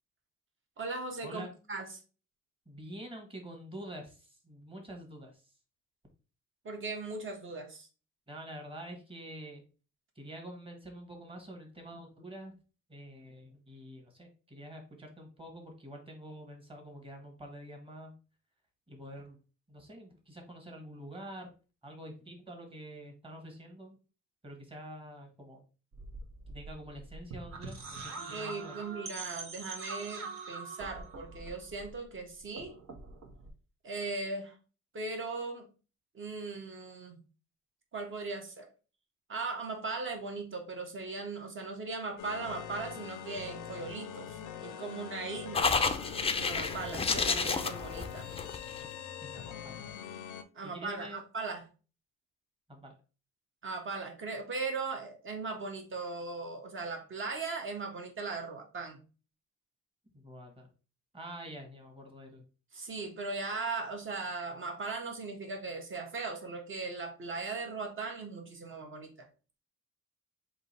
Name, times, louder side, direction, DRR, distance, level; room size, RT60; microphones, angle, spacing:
voice 1, 0.8-1.9 6.6-7.9 28.3-32.8 33.8-34.5 34.9-35.7 36.1-37.2 37.9-38.7 39.3-45.8 46.3-48.3 50.5-51.6 53.6-59.0 62.7-69.3, right 3 dB, 40° right, 3 dB, 1.3 m, -38 dB
voice 2, 2.6-5.5 8.3-9.6 10.1-12.5 12.9-18.1 18.9-19.4 19.7-21.5 21.8-24.0 24.4-25.6 26.5-28.8 49.2-49.9 50.6-51.2 52.7-52.9 60.1-60.7 61.1-62.4, right 1 dB, 20° right, 2 dB, 1.4 m, -47 dB
sound 1, 25.9-32.2 32.4-33.5, right 4 dB, 60° right, 1.3 m, -44 dB
sound 2, 42.2-50.4, left 9 dB, 90° left, 0.6 m, -43 dB
sound 3, 45.5-48.9, left 4 dB, 20° left, 0.4 m, -30 dB
3.7 x 2.8 x 4.2 m, 0.35 s
cardioid pair, 90°, 30 cm